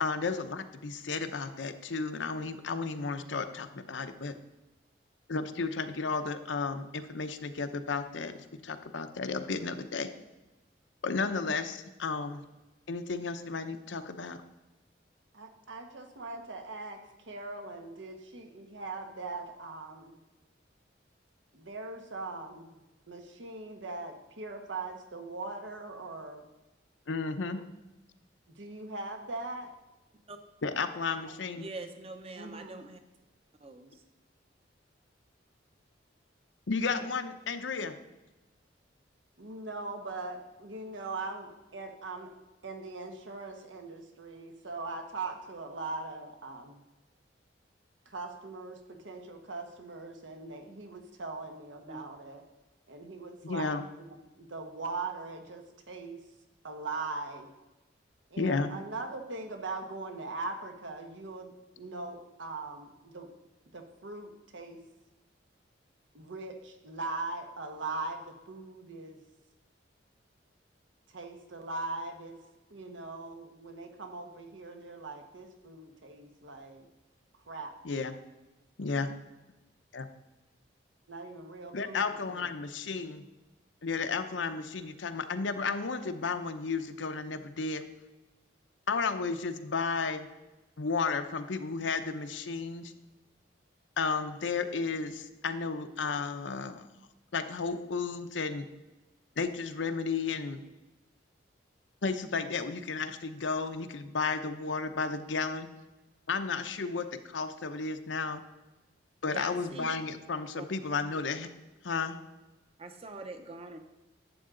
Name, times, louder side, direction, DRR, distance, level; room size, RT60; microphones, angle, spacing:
voice 1, 0.0-4.3 5.3-8.3 8.6-10.1 11.0-12.4 12.9-14.4 27.1-27.6 30.6-31.7 36.7-38.0 53.4-53.8 58.4-58.7 77.8-78.1 78.8-79.1 79.9-80.1 81.7-83.2 83.8-87.8 88.9-90.3 90.8-92.9 94.0-96.9 97.3-98.7 99.4-100.6 102.0-105.7 106.3-108.4 109.2-111.5 111.8-112.2, left 4 dB, 80° left, 9 dB, 0.7 m, -33 dB
voice 2, 15.3-20.2 21.5-22.7 23.1-26.5 28.5-29.7 31.2-31.3 32.3-32.9 39.4-42.3 42.6-46.8 48.0-52.4 52.9-53.8 54.4-56.2 56.6-57.5 58.3-63.3 63.7-64.8 66.1-69.2 71.1-72.4 72.7-76.9 77.5-77.7 81.1-82.6, right 3 dB, 90° right, 5 dB, 1.3 m, -40 dB
voice 3, 31.6-33.0 33.6-33.9 51.9-52.0 109.3-109.9 110.6-110.7 112.8-113.8, right 3 dB, 30° right, 7 dB, 0.8 m, -43 dB
11.5 x 8.0 x 3.8 m, 1.0 s
head